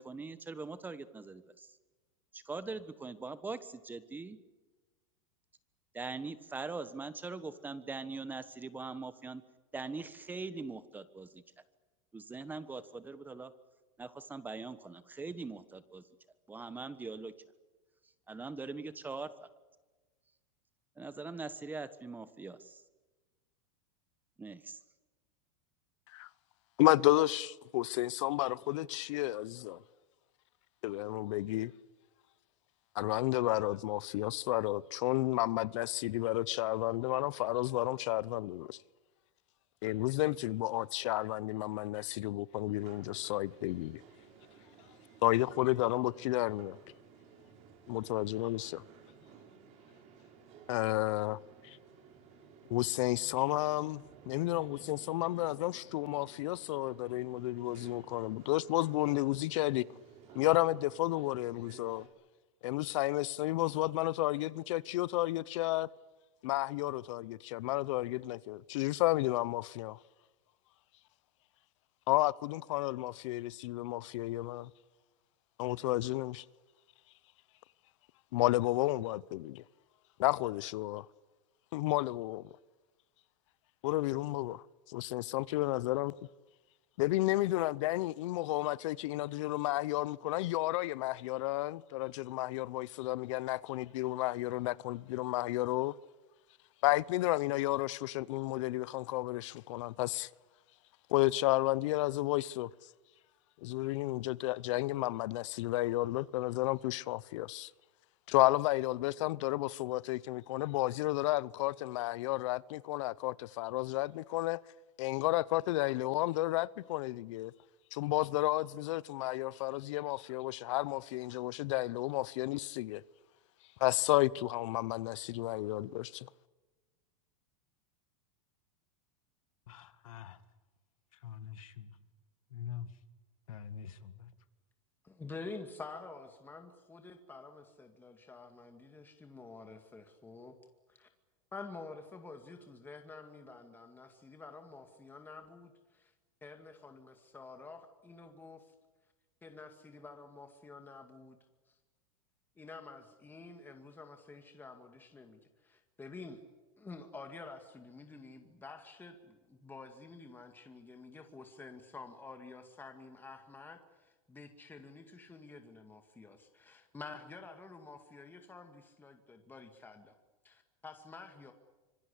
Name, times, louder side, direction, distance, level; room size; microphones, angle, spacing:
voice 1, 0.0-1.8 2.3-4.4 5.9-9.4 9.7-11.4 12.1-13.5 14.0-16.0 16.5-17.3 18.3-19.5 21.0-22.8 24.4-24.8, right 3 dB, 10° right, 1.3 m, -42 dB
voice 2, 26.8-29.8 30.8-31.7 32.9-38.8 39.8-44.0 45.2-46.8 47.9-48.8 50.7-51.8 52.7-59.8 60.3-62.1 62.6-65.9 66.4-70.0 72.1-74.7 75.6-76.4 78.3-79.6 80.2-81.1 81.7-82.5 83.8-86.1 87.0-95.9 96.8-100.3 101.1-102.7 103.6-107.7 108.3-114.6 115.0-117.5 117.9-123.0 123.8-126.3, left 18 dB, 65° left, 0.8 m, -32 dB
sound 1, 42.8-62.1, right 5 dB, 40° right, 5.2 m, -57 dB
voice 3, 129.7-130.4 131.2-132.0 132.5-132.9 133.5-134.3, left 9 dB, 90° left, 2.1 m, -44 dB
voice 4, 135.0-140.6 140.9-141.1 141.5-146.1 146.4-148.7 149.4-151.4 151.7-151.8 152.6-156.4 156.8-170.1 170.4-171.5, left 3 dB, 10° left, 2.1 m, -49 dB
26.0 x 23.0 x 8.4 m
supercardioid pair, 145°, 17 cm